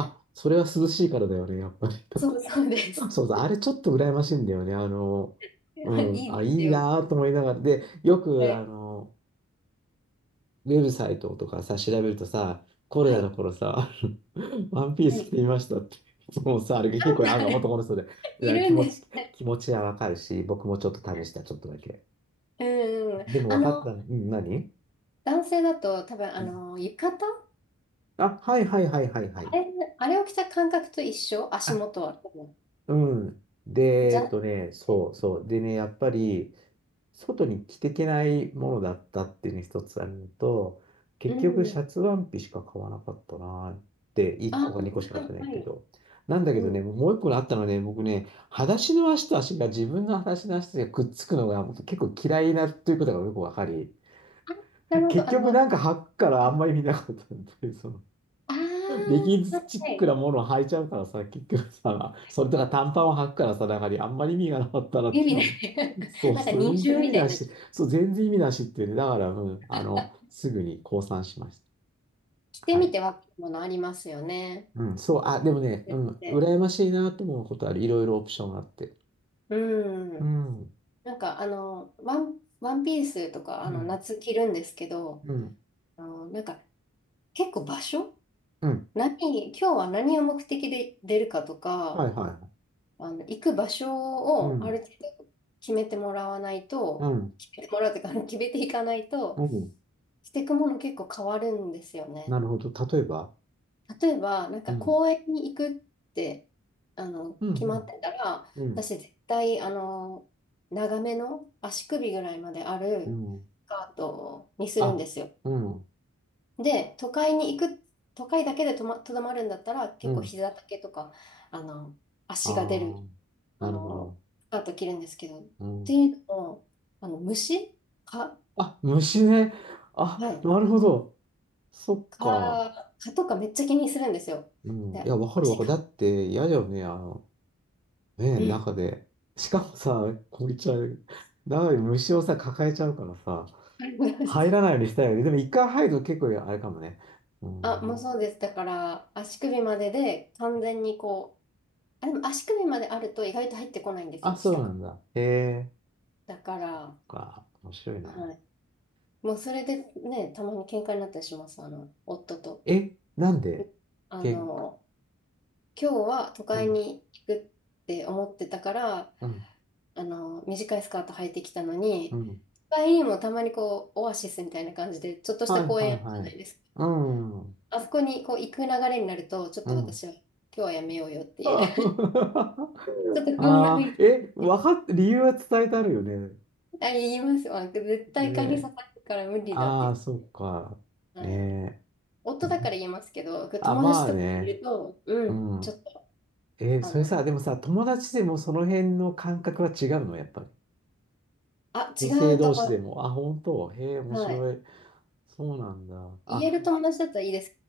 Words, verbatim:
あ、それは涼しいからだよね、やっぱり。そうそうです。そうそう、あれちょっと羨ましいんだよね。あの、ういん、いあ、いいですよ。なと思いながら。で、よく、あはい。の、ウェブサイトとかさ、調べるとさ、コロナのはい。頃さ、ワンピーはい。ス着てみましたって。もうさ、あれ結構あるの、男の人で。だかいるんら気持ち、ですね。気持ちはわかるし、僕もちょっと試した、ちょっとだけ。うんうん。でも分かった。あの、うん、何男性だと多分、あうん。の、浴衣あ、はいはいはいはいはい。あれ、あれを着た感覚と一緒足あ、元は多分。うん。で、じゃなえっとね、そうそう。でね、やっぱり、外に着ていけないものだったっていうの一つあるのと、結局シうん。ャツワンピしか買わなかったなって、1あ、個かにこしか買ってないはい。けど。なんだけどね、うん。もう一個あったのはね、僕ね、裸足の足と足が自分の裸足の足がくっつくのが僕結構嫌いなということがよくわかり、あ、なるほど。結あの、局なんか履くからあんまり見なかったんで、その、あレギンスあ、チックはい。なものを履いちゃうからさ、結局さ、それとか短パンを履くからさ、だからあんまり意味がなかったなっていうの。意味ない。そう、なんか二全然重みたいになっち意味なし。そう、全然意味なしっていうね。だから、うん、あの、ゃう。すぐに降参しまし着た。はい。てみてわかるものありますよね。うん、そう、あ、でもね、うん、で、羨ましいなと思うことある。いろいろオプションがあって。うん。うん、なんかあの、ワン、ワンピースとかあのうん、夏着るんですけど、うん、あの、なんか結構場所うん。何、今日は何を目的で出るかとか、はいはい。あの、行く場所をあるうん、程度決めてもらわないと、うん、決めてもらうというか、決めていかないと、うん。していくもの結構変わるんですよね。なるほど。例えば、例えば、なんかうん、公園に行くってあのうん、決まってたら、うん、私絶対あの長めの足首ぐらいまであるうん、うん。スカートにするんであ、すよ。うん、で、都会に行く、都会だけでとま、とどまるんだったら、結構うん。膝丈とか、あの、足が出る、ああ、あの、なるほど。スカート着るんですけど、っうん。ていうのも、あの、虫か、あ、虫ね。あ、はい。なるほど。そっか。蚊、蚊とかめっちゃ気にするんですよ。うん。いや、で、わかるわかる。だ足か、って嫌だよね。あの、ね、うん。中で。しかもさ、こいつは、中で虫をさ、抱えちゃうからさ、入らないようにしたいよね。でも一回入ると結構あれかもね。うあ、もうん。そうです。だから、足首までで完全にこう、あ、でも足首まであると意外と入ってこないんですあ、よ、そうな下から。んだ。へえ。だから、か、面白いな。はい。もうそれでね、たまに喧嘩になったりします、あの、夫と。え、なんであけん、の、今日は都会うん、に行くって思ってたから、うん、あの、短いスカート履いてきたのに、うん。都会にもたまにこう、オアシスみたいな感じで、ちょっとしはいた公園あるじゃはいはい。ないですか。うん。あそこにこう行く流れになると、ちょっうん。と私は今日はやめようよっていう。ちょっと不満なああ、雰囲気え、分かって、理由は伝えてあるよね。あ言います。あ絶対蚊にね。刺さるから無理だってああ、言って。そっか。はい。ね夫だから言えますけど、あ、友達まあとかいるね。と、うん、ちょうん。っと、えーあの、それさ、でもさ、友達でもその辺の感覚は違うの、やっぱり。あ、違異性同士うと思でも。あ、本当。へえ、面う。はい。白い。そうなんだ。言えるあ、友達だったらいいです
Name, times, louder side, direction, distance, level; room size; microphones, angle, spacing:
voice 1, 0.0-2.2 3.0-5.3 5.8-9.0 10.6-12.6 12.9-14.1 14.4-15.8 16.3-18.0 18.4-18.8 19.4-21.9 23.3-24.6 26.4-26.5 28.2-29.5 32.9-33.3 33.7-36.5 37.3-40.8 41.2-43.0 43.3-43.8 44.2-45.8 46.3-53.9 55.1-58.0 58.9-65.4 66.2-67.4 67.7-70.0 70.4-71.5 72.7-72.8 74.7-78.9 80.2-80.7 83.6-83.9 85.2-85.5 88.6-88.8 91.9-92.4 94.4-94.7 97.0-97.3 99.4-99.7 102.3-103.3 104.7-104.9 107.4-107.8 108.6-108.8 113.1-113.4 114.8-114.9 115.4-115.8 120.0-120.3 122.4-122.9 123.6-124.1 125.6-125.9 128.6-131.1 131.9-132.5 134.6-137.2 138.2-138.9 139.4-143.5 144.3-147.2 147.4-147.7 154.2-155.7 157.1-157.3 157.6-158.2 162.7-162.9 163.2-163.6 164.2-164.5 166.5-166.7 169.2-169.4 172.1-172.3 175.5-176.3 176.8-177.5 179.7-179.9 181.4-186.3 188.2-188.6 189.5-190.7 191.2-191.7 192.4-192.5 193.6-194.5 195.3-195.7 196.6-200.4 202.0-204.6 205.4-206.4, right 2 dB, 25° right, 0.7 m, -26 dB
voice 2, 2.2-3.0 5.8-6.8 8.4-8.6 13.1-13.3 15.1-15.2 17.0-17.6 18.2-19.3 22.6-23.8 25.3-27.4 29.5-32.5 34.1-34.3 41.3-41.8 44.5-45.6 46.5-46.8 54.5-54.6 54.9-55.5 56.4-56.5 58.5-60.0 65.1-67.4 69.7-70.1 72.7-74.7 76.2-76.4 79.5-80.3 81.0-85.2 86.0-86.6 87.3-88.1 89.0-92.0 93.0-95.1 95.6-97.0 97.6-99.4 100.3-102.3 104.0-105.8 106.2-106.4 107.0-108.5 108.8-110.2 110.7-113.1 113.7-115.3 116.6-117.8 118.2-121.9 122.3-123.0 123.6-124.1 124.5-125.5 125.9-126.6 127.0-127.7 128.1-128.3 130.2-130.4 132.2-132.7 133.0-134.4 134.9-135.1 135.4-135.6 138.4-138.6 143.8-144.5 147.6-151.3 152.0-154.2 156.3-156.9 158.1-158.3 159.2-162.6 164.1-164.7 165.8-167.0 167.3-167.4 167.9-169.1 170.0-172.1 172.7-176.5 177.7-180.1 180.6-181.9 183.1-183.9 186.8-188.7 189.1-189.9 191.2-191.5 192.2-194.1 194.4-195.8 196.8-197.1 201.7-202.7 204.1-204.4 206.3-207.5, left 2 dB, 20° left, 0.7 m, -29 dB
5.7 x 4.2 x 5.9 m
head